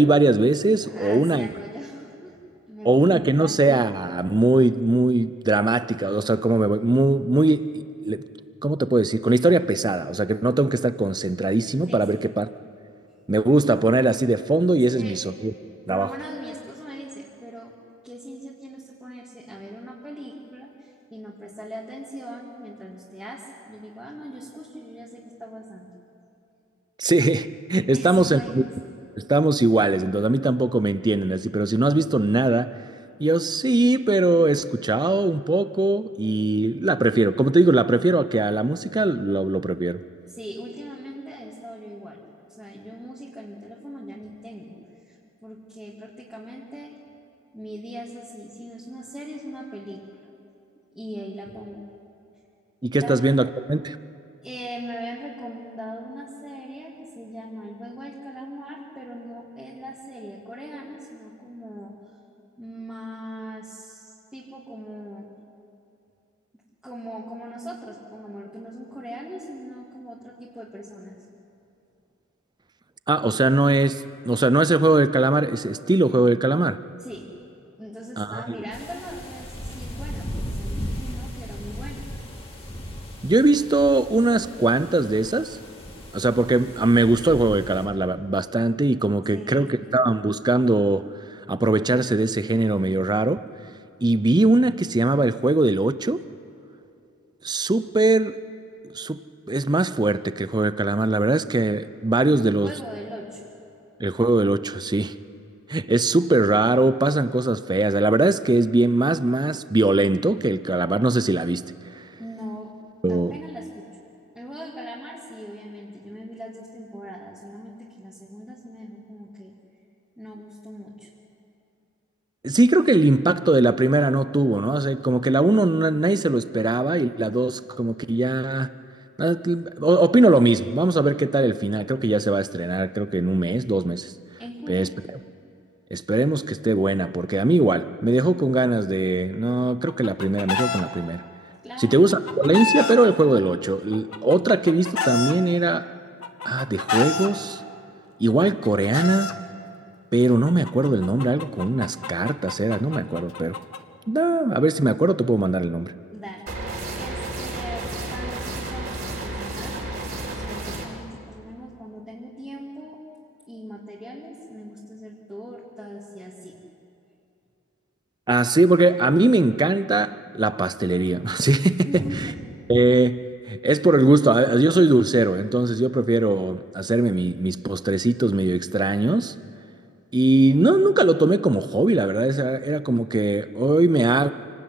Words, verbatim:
Y varias veces o Ah, sí, una no, yo me o una que no preocupa. sea muy, muy dramática, o sea, ¿cómo me voy? Muy, muy, le- ¿cómo te puedo decir? Con la historia pesada, o sea, que no tengo que estar concentradísimo Sí, para ver qué sí. pasa. Me gusta poner así de fondo y ese es mi Sí. sonido de Por lo trabajo. menos mi esposo me dice, pero ¿qué ciencia tiene usted ponerse a ver una película y no prestarle atención mientras usted hace? Yo le digo, ah, no, yo escucho, yo ya sé qué está pasando. Sí, Eso estamos en, lo mismo, es. estamos iguales, entonces a mí tampoco me entienden así, pero si no has visto nada, yo sí, pero he escuchado un poco y la prefiero. Como te digo, la prefiero a que a la música lo, lo prefiero. Sí, últimamente he estado yo igual. O sea, yo música en mi teléfono ya ni tengo, porque prácticamente mi día es así. Si no es una serie, es una película. Y ahí la pongo. ¿Y qué estás La- viendo actualmente? eh, me habían recomendado una serie que se llama El juego del calamar, pero no es la serie coreana, sino como más tipo como como como nosotros, pongámoslo, que no son coreanos, sino como otro tipo de personas. Ah, o sea, no es, o sea, no es el juego del calamar, es estilo juego del calamar. Sí. Entonces estaba Ah, mirándola a ver si sí es buena, porque se me dijo que no, que era muy buena. yo he visto unas cuantas de esas, o sea, porque a- me gustó el juego del calamar la- bastante y como que creo que Sí. estaban buscando aprovecharse de ese género medio raro. Y vi una que se llamaba El Juego del Ocho, súper, su- es más fuerte que el juego del calamar. La verdad es que varios de El los, juego del ocho. el juego del Ocho, sí. Es súper raro, pasan cosas feas. La verdad es que es bien más, más violento que el calamar, no sé si la viste. No, apenas la escucho. El juego del calamar, sí, obviamente. Yo me vi las dos temporadas, solamente que la segunda sí me dejó como que no gustó mucho. Sí, creo que el impacto de la primera no tuvo, ¿no? O sea, como que la uno na- nadie se lo esperaba y la dos como que ya... ah, o- Opino lo mismo. Vamos a ver qué tal el final. Creo que ya se va a estrenar, creo que en un mes, dos meses. En Pero junio. espe- esperemos que esté buena, porque a mí igual, me dejó con ganas de... No, creo que la primera, me quedo con la primera. Si te gusta Claro. la violencia, pero el juego del ocho. Otra que he visto también era... Ah, de juegos, igual coreana pero no me acuerdo el nombre, algo con unas cartas era, no me acuerdo, pero no, a ver si me acuerdo, te puedo mandar el nombre. Dale. Este, también me gusta mucho cocinar. O sea, prácticamente por lo menos cuando tengo tiempo y materiales, me gusta hacer tortas y así. Ah, sí, porque a mí me encanta la pastelería, ¿sí? Eh, es por el gusto, a- yo soy dulcero, entonces yo prefiero hacerme mi- mis postrecitos medio extraños y no, nunca lo tomé como hobby, la verdad, era, era como que hoy me hago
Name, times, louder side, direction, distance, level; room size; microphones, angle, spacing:
voice 1, 0.0-1.5 2.8-8.2 8.6-12.5 13.3-15.5 15.9-16.1 27.0-28.6 29.2-32.7 33.2-40.0 52.8-54.0 73.1-76.8 78.2-78.6 83.2-85.6 86.1-93.4 94.0-96.2 97.4-98.4 98.9-99.2 99.5-102.7 104.0-105.1 105.7-111.7 113.0-113.4 122.4-128.7 129.2-134.1 134.7-134.9 135.9-141.2 141.8-145.9 146.4-147.6 148.2-149.3 150.1-153.6 154.1-155.9 168.3-172.0 172.7-179.3 180.1-184.3, right 2 dB, 20° right, 0.5 m, -20 dB
voice 2, 0.8-2.4 2.7-3.6 11.9-12.2 14.7-15.2 15.9-17.7 18.0-25.9 27.9-28.7 40.3-42.2 42.5-44.8 45.1-47.0 47.5-50.0 50.9-51.9 53.0-53.2 54.4-61.9 62.6-65.2 66.8-71.2 77.0-77.3 77.8-82.0 89.3-90.0 102.3-103.4 112.2-112.7 113.1-113.9 114.3-119.5 120.2-121.1 134.4-134.9 141.6-141.9 156.1-159.8 160.2-163.0 163.5-166.6 171.8-172.4, equal, 5° right, 2.9 m, -39 dB
sound 1, 78.7-87.9, equal, 25° left, 2.9 m, -36 dB
Chicken rooster, 139.7-140.8 141.9-142.9 143.9-145.3 146.2-147.3 148.3-149.3 150.5-153.8, left 4 dB, 85° left, 1.1 m, -26 dB
sound 2, 156.5-160.9, right 1 dB, 45° right, 4.6 m, -31 dB
28.0 x 18.5 x 9.4 m
head